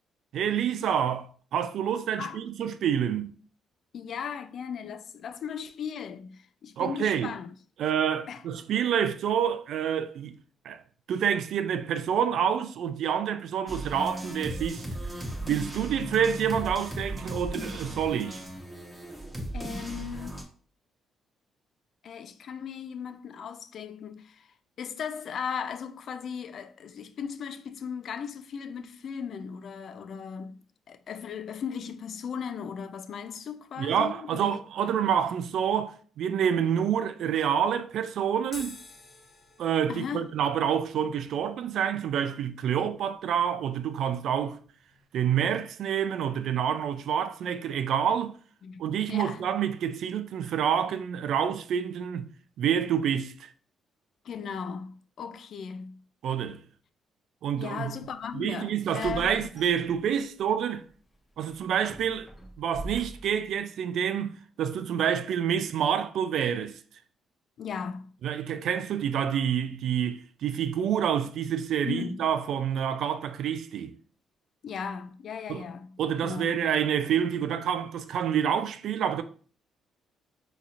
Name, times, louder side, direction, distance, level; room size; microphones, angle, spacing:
voice 1, 0.3-3.3 6.8-7.3 7.8-10.3 10.6-10.8 11.1-14.8 15.5-18.4 33.8-38.8 39.6-44.6 45.1-48.4 48.8-52.3 52.6-53.5 56.2-56.6 57.4-58.0 58.3-60.8 61.4-62.3 62.6-66.8 68.2-73.9 75.5-75.6 76.0-79.2, right 8 dB, 75° right, 0.3 m, -28 dB
voice 2, 3.9-7.5 8.3-8.4 19.5-20.5 22.0-24.5 24.8-30.6 30.9-34.5 39.9-40.3 48.6-48.8 49.1-49.4 54.2-56.0 57.6-59.6 67.6-68.1 71.8-72.2 74.6-75.9 76.2-76.6, left 7 dB, 60° left, 0.4 m, -37 dB
sound 1, 13.7-20.4, right 1 dB, 15° right, 1.0 m, -37 dB
sound 2, 38.4-45.0, left 2 dB, 45° left, 1.1 m, -52 dB
sound 3, 57.9-58.0 59.0-60.5 60.8-61.0 61.5-63.6, right 1 dB, 10° left, 0.7 m, -43 dB
4.0 x 2.9 x 2.5 m
cardioid pair, 90°, 0 cm